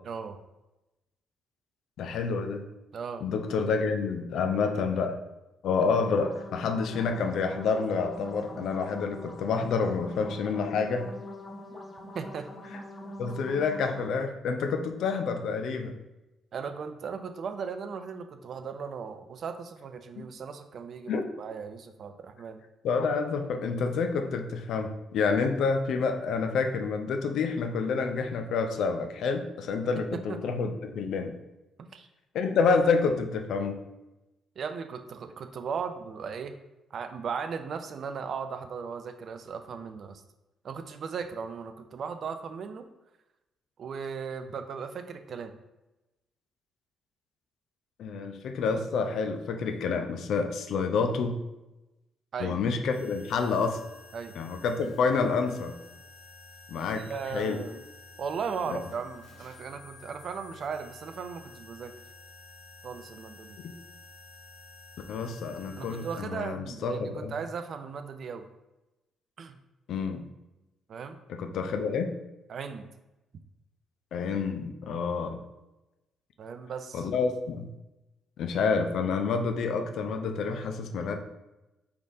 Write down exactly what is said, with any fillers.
اه. ده حلو ده. اه. الدكتور ده جامد عامة بقى. هو اه بر- محدش فينا كان بيحضر له يعتبر، انا الوحيد اللي كنت بحضر وما بفهمش منه حاجة. بس بينجح في الاخر. انت كنت بتحضر تقريبا. انا كنت انا كنت بحضر، لان انا الوحيد اللي كنت بحضر له انا، وساعات نصف ما كانش بيجي، بس نصف كان بيجي برضه معايا يوسف عبد الرحمن. فانا عايز افهم انت ازاي كنت بتفهم، يعني انت في بقى انا فاكر مادته دي احنا كلنا نجحنا فيها بسببك، حلو، بس انت اللي كنت بتروح وتذاكر لنا. انت بقى ازاي كنت بتفهمه؟ يا ابني كنت كنت بقعد ببقى ايه، ع- بعاند نفسي ان انا اقعد احضر واذاكر أس- افهم منه يا اسطى. انا ما كنتش بذاكر عموما، انا كنت بقعد افهم منه وببقى فاكر الكلام. آه، الفكرة لسه حلو، فاكر الكلام بس سلايداته. هو ايوه. مش كاتب الحل اصلا، ايوه. يعني هو كاتب فاينل انسر معاك، حلو. أه. والله ما اعرف يا عم، انا انا كنت انا فعلا مش عارف، بس انا فعلا ما كنتش بذاكر خالص الماده دي. بس انا انا كنت كنت انا واخدها لاني مستغرب كنت أوي. عايز افهم الماده دي قوي. امم فاهم. انت كنت واخدها ايه؟ عند. عين، اه. فاهم بس. والله أصلاً مش عارف، انا المادة دي اكتر مادة تقريبا حاسس ملهاش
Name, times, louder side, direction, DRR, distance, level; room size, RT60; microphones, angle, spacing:
voice 1, 0.0-0.4 2.9-3.2 4.9-5.0 12.1-12.5 16.5-22.6 30.1-30.4 31.8-32.1 34.6-36.6 36.9-40.2 40.6-42.9 43.8-45.5 52.3-52.6 54.1-54.4 56.9-57.8 58.2-61.9 62.8-63.6 65.8-68.5 69.4-69.5 70.9-71.2 72.5-72.9 76.4-77.1, right 6 dB, 55° right, 8 dB, 0.4 m, -37 dB
voice 2, 2.0-2.6 3.2-5.2 5.6-11.1 13.2-16.0 21.1-21.2 22.8-31.3 32.3-33.8 48.0-51.4 52.4-53.8 54.4-55.7 56.7-57.0 57.3-57.6 58.7-58.8 65.1-67.4 69.9-70.2 71.3-72.2 74.1-75.4 76.9-77.7 78.4-81.2, left 5 dB, 60° left, 5 dB, 0.4 m, -28 dB
sound 1, 6.1-14.1, left 1 dB, 10° left, 1.3 m, -43 dB
sound 2, 52.9-66.2, left 3 dB, 85° left, 1.0 m, -51 dB
4.9 x 3.4 x 2.6 m, 0.98 s
figure-of-eight pair, 40°, 0 cm